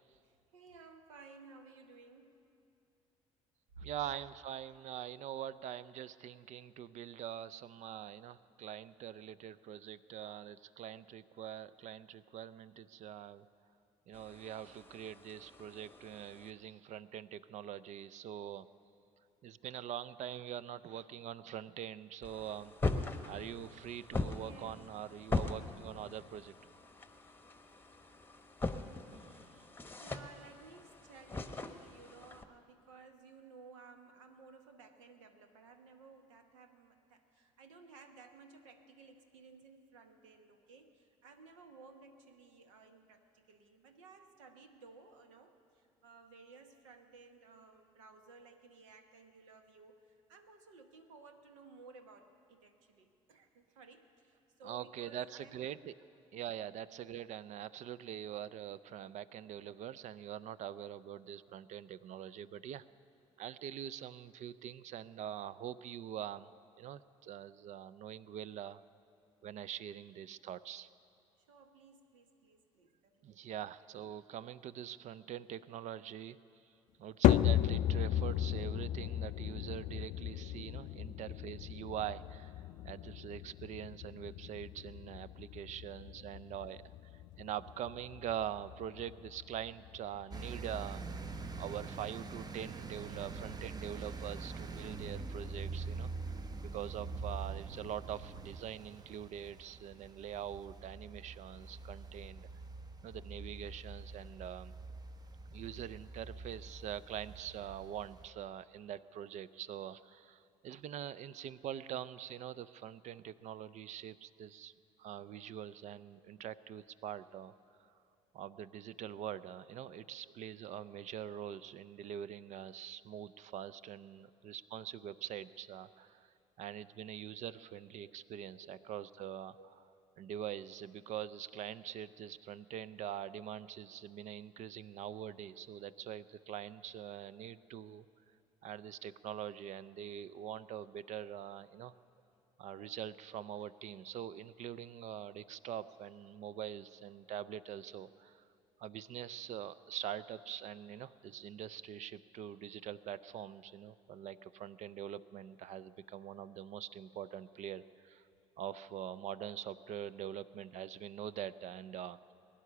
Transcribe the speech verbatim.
Hey, I'm fine. How are you doing? Yeah, I'm fine. Uh, you know what? I'm just thinking to build uh, some, uh, you know, client uh, related project. Uh, that's client require client requirement. It's uh, you know we have to create this project uh, using front end technology. So it's been a long time we are not working on front end. So um, are you free to work on, or you are working on other project? Uh, let me check with you, you know, uh, because you know I'm I'm more of a back-end developer. I've never that have that I don't have that much of practical experience in front end. Okay, I've never worked actually uh, in practically, but yeah, I've studied though, you know, uh, various front end um, browser like React, Angular, Vue. I'm also looking forward to know more about it actually. Sorry, so Okay, because that's a I great. Yeah, yeah, that's a great, and absolutely you are uh, fr- back-end developers and you are not aware about this front-end technology. But yeah, I'll tell you some few things and uh, hope you um, you know uh, uh, knowing well uh, when I sharing these thoughts. sure, please, please, please, please, definitely. Yeah, so coming to this front-end technology, I would say that it refers everything that user directly see, you know, interface U I, as its experience and websites and applications, and uh, an upcoming uh, project. This client uh, need uh, our five to ten develop, front-end developers to build their projects, you know, because of uh, it's a lot of design included, and then layout, animations, content, you know, the navigations and um, user interface uh, clients uh, wants uh, in that project. So it's been a, in simple terms, you know, the front end technology shapes this uh, visuals and interactive part uh, of the digital world. Uh, you know, it plays a major roles in delivering a smooth, fast, and responsive websites. Uh, and it's been a user friendly experience across the device, because this client said this front end uh, demands is been increasing nowadays. So that's why the clients uh, need to add this technology and they want a better uh, you know uh, result from our team, so including uh, desktop and mobiles and tablet also. A business uh, startups and you know this industry shift to digital platforms, you know, uh, like a front end development has become one of the most important player of uh, modern software development, as we know that. And uh,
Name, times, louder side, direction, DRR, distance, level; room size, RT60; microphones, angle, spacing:
voice 1, 0.1-2.4 3.7-3.8 4.7-5.0 24.3-24.8 30.0-55.8 71.4-73.4 86.2-86.3 86.6-86.7 102.0-102.3 116.2-116.3 116.8-117.1 120.0-120.3 128.0-128.8 129.6-129.7 141.9-142.0, right 4 dB, 75° right, 7 dB, 1.0 m, -58 dB
voice 2, 3.8-13.5 14.1-18.7 19.4-22.7 23.2-26.5 29.4-29.7 54.6-55.9 56.3-62.8 63.4-66.5 66.8-68.8 69.4-70.9 73.2-76.4 77.0-82.5 82.8-86.8 87.1-91.0 91.6-96.1 96.7-102.4 103.0-104.7 105.5-114.7 115.0-117.5 118.3-129.6 130.2-138.1 138.6-141.9 142.6-148.4 148.8-158.3 158.6-162.3, right 10 dB, 45° right, 18 dB, 0.5 m, -44 dB
sound 1, 14.1-16.5 22.2-32.4, left 3 dB, 15° left, 1.0 m, -41 dB
sound 2, 77.2-93.7, left 12 dB, 50° left, 0.4 m, -36 dB
sound 3, 90.3-108.3, right 4 dB, 25° right, 0.8 m, -45 dB
21.0 x 10.0 x 6.8 m, 2.6 s
figure-of-eight pair, 55°, 16 cm